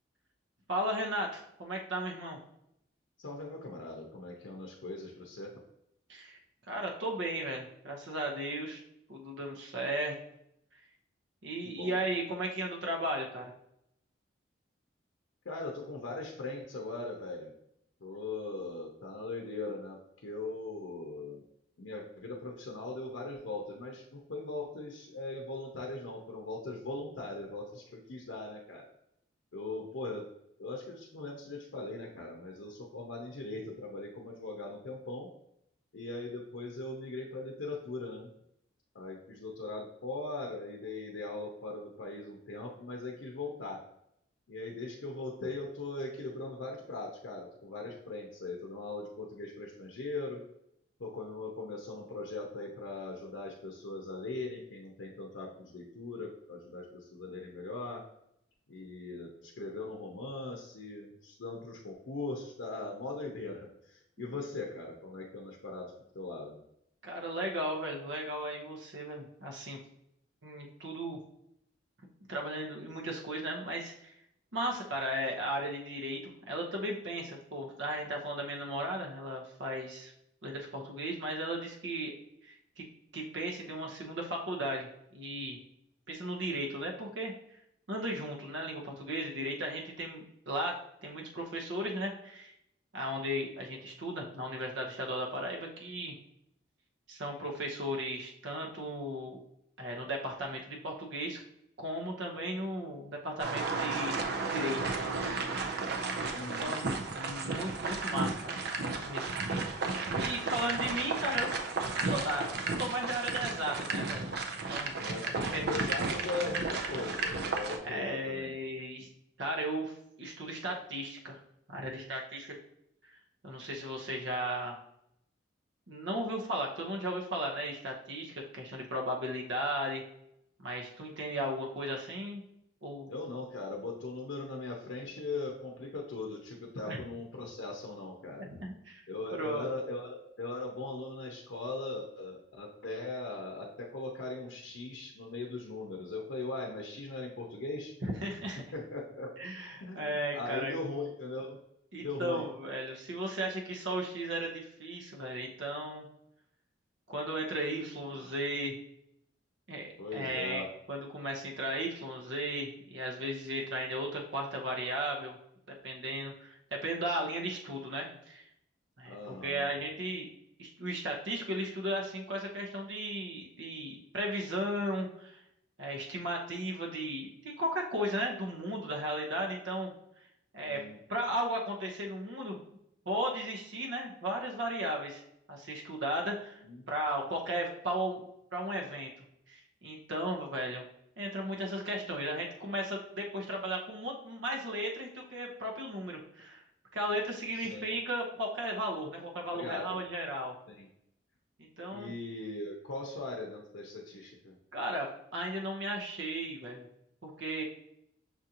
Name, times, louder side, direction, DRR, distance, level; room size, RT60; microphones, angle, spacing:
voice 1, 0.7-2.4 6.1-6.4 6.7-8.8 9.1-10.1 11.4-13.5 64.2-64.3 67.0-69.8 70.4-71.2 72.3-74.1 74.5-80.1 80.4-82.1 82.4-82.8 83.1-84.9 85.1-85.6 86.1-87.3 87.9-92.5 92.9-96.1 97.1-99.4 99.8-101.4 101.8-104.1 104.4-104.9 106.6-109.3 110.1-111.5 112.0-112.5 112.8-114.3 114.7-114.9 115.5-115.6 117.8-119.1 119.4-121.4 121.7-122.5 123.4-124.8 125.9-130.0 130.6-132.4 132.8-133.1 136.8-137.0 138.4-139.0 139.3-139.7 148.2-148.6 149.4-150.7 151.9-156.1 157.1-158.8 159.7-160.6 160.9-165.4 165.8-168.5 169.0-170.3 170.6-175.4 175.8-179.9 180.5-180.8 181.1-182.6 183.1-185.2 185.5-188.2 188.5-190.8 191.2-196.6 196.9-200.5 201.8-202.1 204.7-206.9 207.2-207.6, right 1 dB, 75° right, 0 dB, 0.9 m, -36 dB
voice 2, 3.2-5.5 11.6-12.0 15.4-17.5 18.0-21.4 21.8-28.9 29.5-30.2 30.6-35.3 35.9-38.3 38.9-43.8 44.5-50.4 51.0-58.0 58.7-66.6 106.3-106.8 115.0-118.5 133.1-138.4 139.1-147.9 148.6-149.3 149.8-151.6 152.0-152.4 158.1-158.2 160.0-160.7 169.0-169.7 180.6-181.0 186.6-186.9 197.6-197.8 199.5-200.0 200.7-200.9 201.9-204.6, left 3 dB, 90° left, 0 dB, 0.6 m, -40 dB
sound 1, 103.4-117.8, right 3 dB, 55° right, 0.5 m, -33 dB
6.0 x 2.5 x 2.8 m, 0.76 s
head